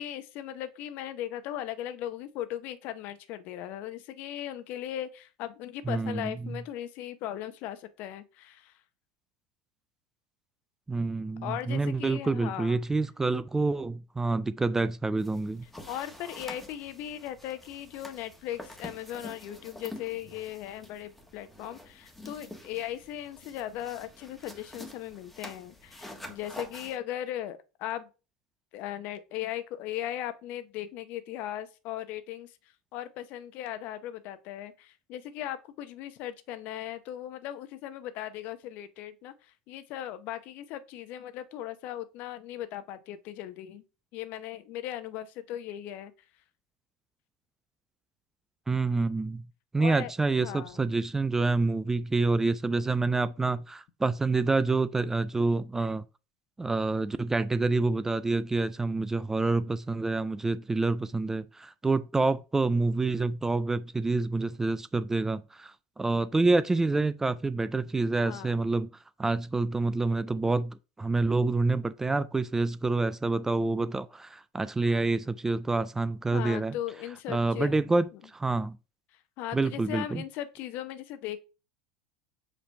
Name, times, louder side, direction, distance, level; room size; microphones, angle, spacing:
voice 1, 0.0-8.7 11.4-12.8 15.9-28.1 28.7-32.6 32.9-43.8 44.1-46.1 49.8-50.1 50.4-50.8 68.2-68.6 76.3-77.8 79.4-81.4, left 12 dB, 55° left, 0.8 m, -38 dB
voice 2, 5.9-6.6 10.9-15.7 48.7-49.4 49.7-56.0 56.6-68.9 69.2-76.8 77.3-78.8 79.5-80.2, right 3 dB, 15° right, 0.3 m, -27 dB
sound 1, 15.2-27.0, left 1 dB, 5° left, 1.4 m, -47 dB
5.2 x 3.3 x 5.5 m
hypercardioid pair, 85°, 3 cm